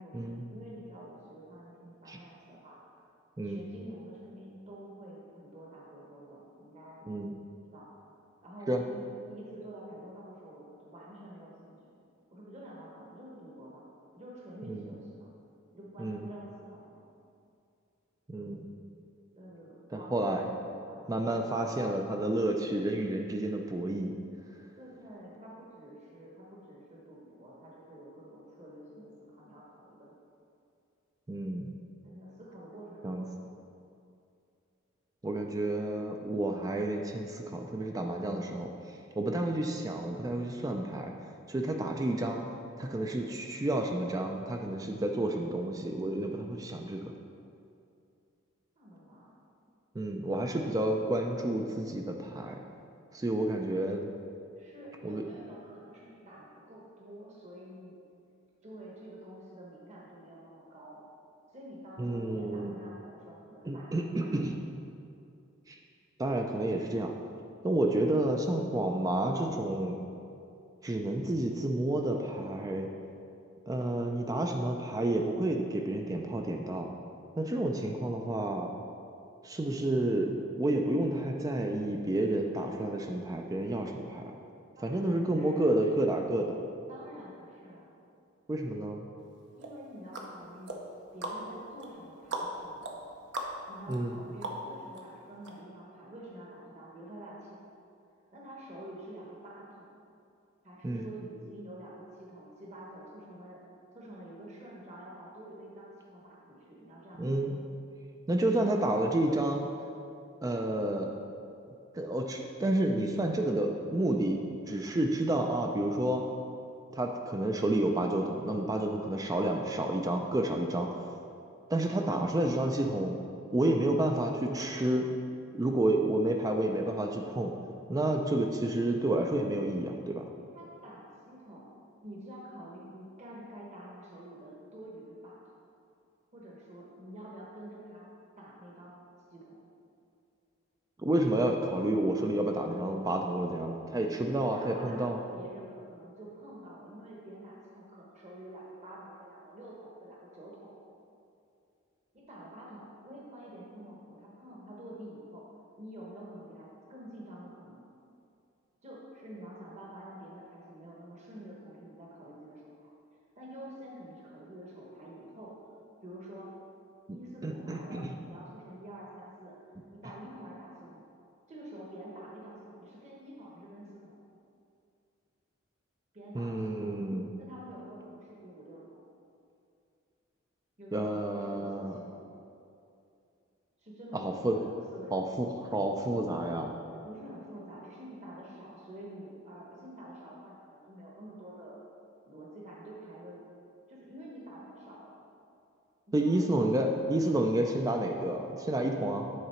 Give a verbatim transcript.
嗯因为你只要不是放在频繁乱吃的话，嗯神经元和神经都会很多打勾勾的，你应该嗯，知道吧？然后是啊，我就第一次做到感受到的时候，我完全没有兴趣。我说不就两道杠，不就是赌博吗？不就是纯运气嗯游戏吗？我就完全不嗯这样思考过，嗯。所以就但后来放弃了。慢慢发现了它的乐趣，人与人之间的博弈。对，它不只是它不只是赌博，它就是有各种策略性的思考，你要考虑的，嗯，对，那思考的过程就这样子。很好。我感觉我还有点欠思考，特别是打麻将的时候，我不太会去想，我不太会去算牌，就是他打这一张，他可能是需要什么张，他可能是在做什么东西，我有点不太会去想这个。这样的吗？嗯，我还是比较关注自己的牌，所以我感觉是我们有没有可能是你打的不够多，所以你对这个东西的敏感度没有那么高，所以你当有别人打得非嗯，常好的时候，你的反应会慢一点。当然可能也是这样。那我觉得像广麻这种只能自己自摸的牌，呃，你打什么牌也不会给别人点炮点到。那这种情况的话，是不是我也不用太在意别人打出来的什么牌，别人要什么牌了？反正都是各摸各的，各打各的。当然不是啊，为什么呢？因为你要考虑别人在做什么牌型，你还要嗯考虑我为什么打出了那样一张牌，为什么要打这张？比如他打七筒，那他手里是两个八筒，还是说嗯已经有两个七筒，七八九凑成了凑成了一个胜仗，要把多余的一张七筒打出去？你要这样考嗯。虑。那就算他打了这一张，呃，但我只但是你算这个的目的只是知道啊，比如说他可能手里有八九筒，那么八九筒可能少两少一张，各少一张，但是他打出来这张系统，我也没有办法去吃，如果我没牌，我也没办法去碰，那这个其实对我来说也没有意义啊，对吧？他打七筒，你就要考虑你该不该打你手里的多余的八筒，或者说你要不要跟着他打那张七筒。为什么要考虑我手里要不要打那张八筒或者怎样的？他也吃不到啊，他也碰不到啊。别人可能就碰到了，因为别人打七筒可能手里有两个八筒，有两个六筒，有两个九筒。你打了八筒，万万一别人碰到胡，他碰他落地以后，你有没有可能给他更进张的可能？就是你要想办法让别人的牌型没有那么顺利的同时，你再考虑自己的手牌。但优先肯定是考虑自己的手牌以后，比如说一四筒来了，你要凑成一二三四，你打一筒还是打四筒？这个时候别人打了一张四筒，你是跟一筒还是跟四筒？别人打了四筒，嗯，那他会有没有可能是胡五六筒？有没有可能会是四呃，七筒？是真的啊，好复，会有这个思维好复，过程。好复杂呀。不是很复杂，只是你打的少，所以你呃，而且你打的少的话，你可能就没有那么多的逻辑感，你对牌的，就是因为你打太少了，你所以一就要四筒应该一四筒应该先打哪个？先打一筒啊？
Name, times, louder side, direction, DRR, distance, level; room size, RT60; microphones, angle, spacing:
voice 1, 0.0-2.8 3.4-7.1 7.6-8.1 8.4-11.8 12.3-13.9 14.1-15.3 15.7-17.0 19.4-21.9 24.8-30.2 32.0-33.7 48.8-49.4 54.6-58.1 58.6-61.0 61.5-64.5 84.8-85.8 86.9-87.9 89.5-90.8 91.1-92.9 93.7-97.6 98.3-99.9 100.6-103.6 103.9-107.4 130.5-131.7 132.0-135.4 136.3-138.1 138.4-139.0 139.3-139.6 144.4-150.7 152.1-155.4 155.8-157.8 158.8-162.9 163.4-165.7 166.0-166.5 167.1-169.5 169.9-171.0 171.5-174.1 176.1-176.9 177.4-179.0 180.8-182.2 183.8-185.5 186.9-191.8 192.3-193.4 193.9-195.2 196.2-197.4, right 1 dB, 35° right, -4 dB, 1.1 m, -48 dB
voice 2, 18.3-18.7 19.9-20.5 21.1-24.1 31.3-31.7 33.0-33.2 35.2-38.7 39.2-41.1 41.5-42.5 42.8-47.1 50.0-52.6 53.1-54.1 55.0-55.2 62.0-62.7 63.6-64.6 65.7-65.8 66.2-67.1 67.6-70.0 70.8-72.9 73.7-76.9 77.4-78.7 79.4-80.3 80.6-84.3 84.8-86.6 88.5-89.0 93.9-94.2 100.8-101.1 107.2-107.6 108.3-109.7 110.4-111.1 111.9-116.3 116.9-120.9 121.7-123.2 123.5-125.1 125.5-127.5 127.9-130.3 141.0-145.2 167.4-168.1 176.3-177.3 180.9-182.0 184.1-184.6 185.1-186.7 196.1-199.3, right 1 dB, 15° right, 3 dB, 0.3 m, -30 dB
sound 1, 89.6-95.0 95.4-95.5, right 1 dB, 60° right, 0.7 m, -40 dB
9.7 x 3.8 x 4.4 m, 2.5 s
head